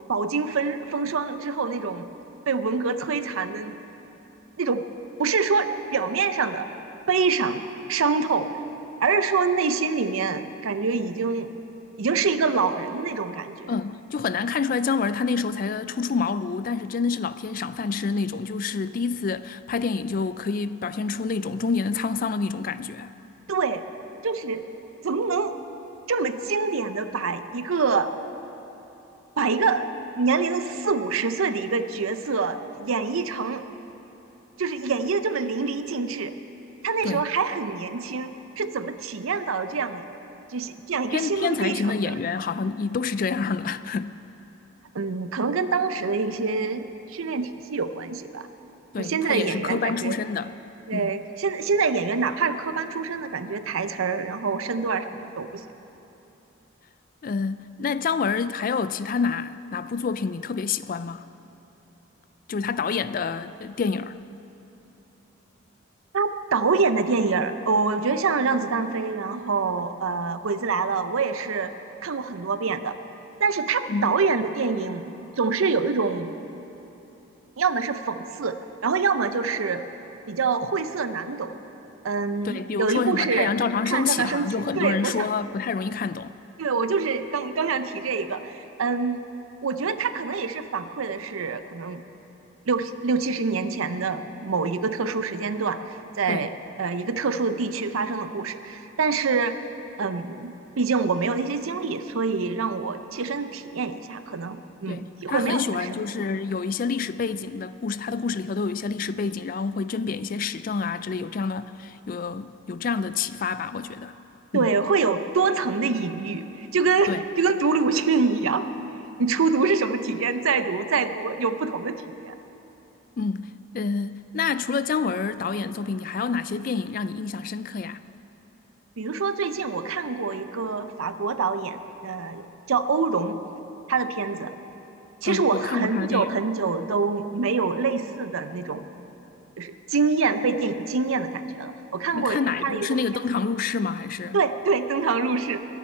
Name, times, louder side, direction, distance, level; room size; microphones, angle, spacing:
voice 1, 0.1-2.1 2.5-3.8 4.6-4.8 5.2-6.7 7.1-8.5 9.0-11.5 12.0-13.7 23.5-23.9 24.2-24.7 25.0-25.5 26.1-28.1 29.4-29.9 30.2-33.6 34.6-36.3 36.8-40.1 40.5-42.1 44.9-48.5 49.0-50.2 50.9-55.6 66.1-71.7 72.0-72.9 73.4-76.3 77.6-79.8 80.3-81.6 82.0-83.5 83.9-84.5 84.8-85.3 86.6-89.3 89.6-92.0 92.7-99.6 100.0-106.0 114.5-118.7 119.2-122.3 129.0-133.4 133.9-134.5 135.2-138.8 139.6-143.0 144.3-145.6, right 4 dB, 85° right, 0.6 m, -25 dB
voice 2, 13.7-23.1 37.0-37.2 41.1-44.1 48.9-50.5 50.9-51.1 57.2-61.2 62.5-64.2 73.9-74.1 82.4-86.3 96.3-96.5 104.9-114.2 114.5-114.7 117.1-117.2 123.2-128.0 135.2-136.3 142.1-144.4, left 5 dB, 40° left, 0.3 m, -28 dB
22.5 x 10.5 x 4.4 m
head